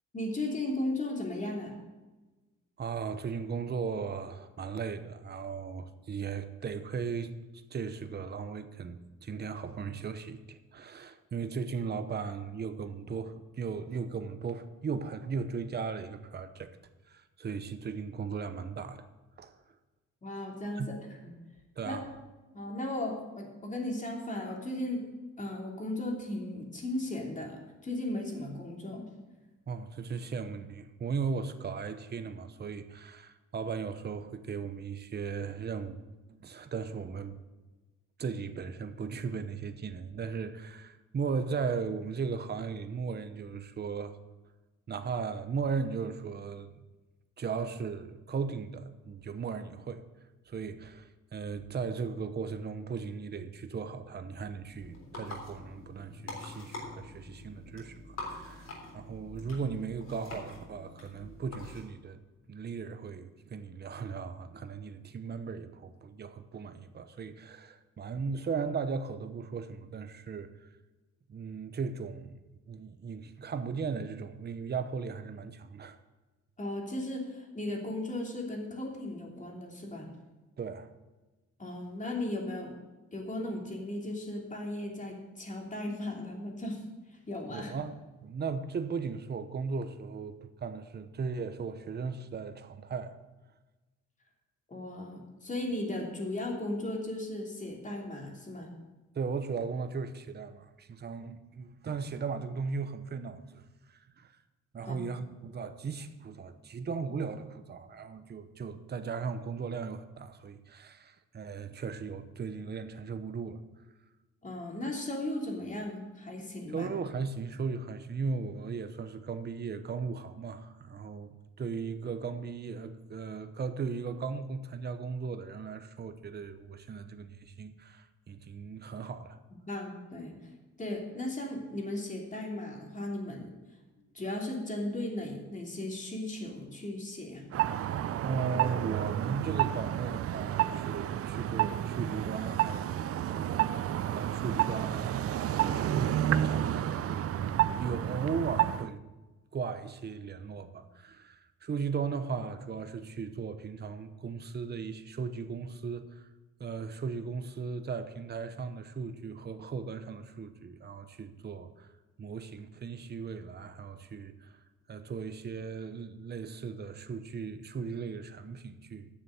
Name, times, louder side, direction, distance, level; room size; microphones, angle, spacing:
voice 1, 0.1-1.8 20.2-21.0 21.2-21.3 21.8-22.0 22.5-25.0 25.4-29.1 76.6-80.1 81.6-82.7 83.1-86.8 87.1-87.8 94.7-98.7 104.8-105.0 114.4-116.9 129.6-130.5 130.8-133.5 134.1-137.5, left 1 dB, 25° left, 3.0 m, -36 dB
voice 2, 2.8-7.3 7.7-16.7 17.1-19.1 19.4-19.6 20.8-20.9 21.8-22.1 29.7-36.0 36.3-37.4 38.2-44.2 44.9-46.7 47.4-50.0 50.5-62.2 62.5-70.5 71.3-72.4 72.7-76.0 80.6-80.9 87.5-87.9 88.2-93.2 99.1-103.6 103.9-104.3 104.7-113.6 116.7-129.4 138.2-147.3 147.7-149.0 149.5-156.3 156.6-161.9 162.2-164.6 164.9-169.1, right 5 dB, 35° right, 0.8 m, -37 dB
sound 1, 54.7-61.8, left 2 dB, 55° left, 3.8 m, -45 dB
sound 2, 137.5-148.9, right 11 dB, 50° right, 0.4 m, -30 dB
10.0 x 6.9 x 7.7 m
cardioid pair, 90°, 30 cm